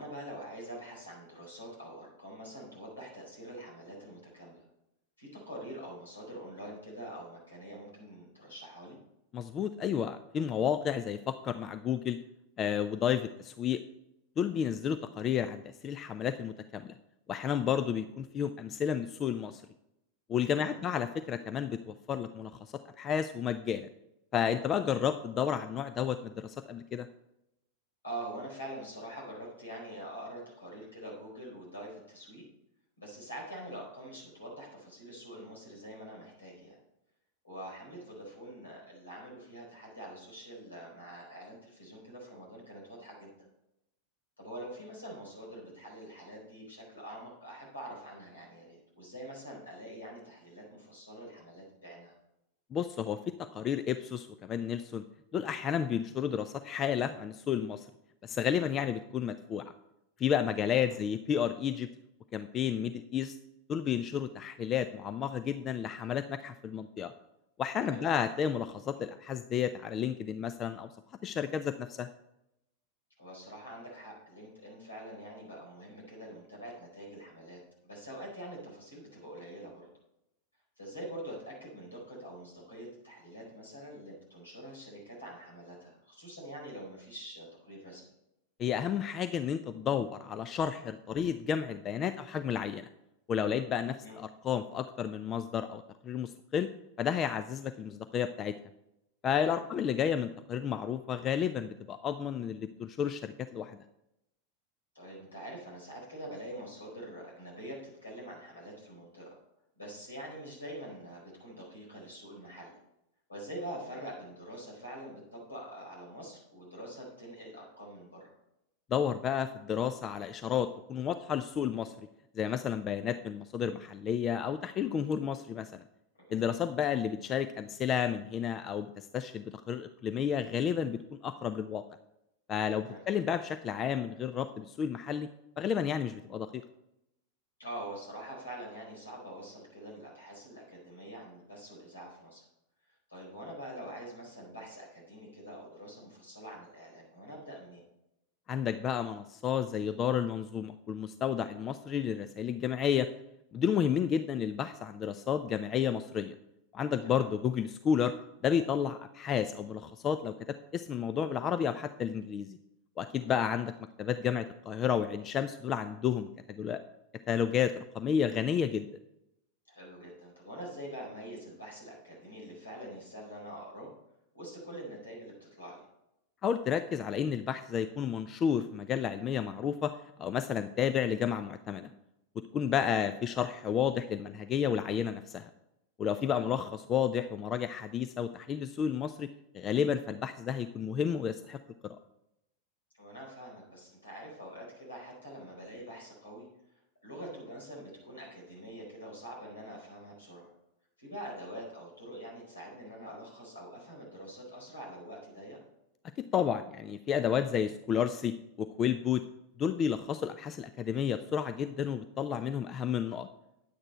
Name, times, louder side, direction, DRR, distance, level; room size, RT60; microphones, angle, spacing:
voice 1, 0.0-4.6 5.2-9.0 20.5-20.7 24.9-25.0 28.0-32.4 33.0-36.8 37.4-43.5 44.4-52.1 60.7-61.0 67.8-68.0 73.2-79.9 80.8-88.0 94.0-94.2 99.4-99.6 104.9-109.4 109.8-112.7 113.3-118.3 126.3-126.6 132.8-133.0 137.6-142.4 142.9-147.8 157.0-157.3 163.2-163.4 169.7-173.9 174.3-175.8 186.3-186.4 193.0-200.5 201.0-205.6, right 1 dB, 75° left, -2 dB, 4.6 m, -45 dB
voice 2, 9.3-12.2 12.6-13.8 14.4-16.9 17.3-19.6 20.3-22.6 23.0-23.9 24.3-27.1 52.7-55.0 55.3-57.9 58.2-59.6 60.2-61.9 62.3-63.4 63.7-67.1 67.6-70.9 71.2-72.1 88.6-92.9 93.3-96.7 97.0-98.5 99.2-103.8 118.9-122.1 122.3-125.8 126.3-131.8 132.5-135.3 135.6-136.6 148.5-153.1 153.5-156.3 156.7-158.1 158.4-162.6 163.0-163.7 164.0-166.8 167.3-168.9 176.4-179.9 180.2-181.9 182.5-185.5 186.0-189.3 189.5-192.0 206.2-209.2 209.6-213.3, left 8 dB, 30° left, 11 dB, 0.4 m, -31 dB
10.0 x 8.8 x 4.4 m, 0.86 s
figure-of-eight pair, 90°, 0 cm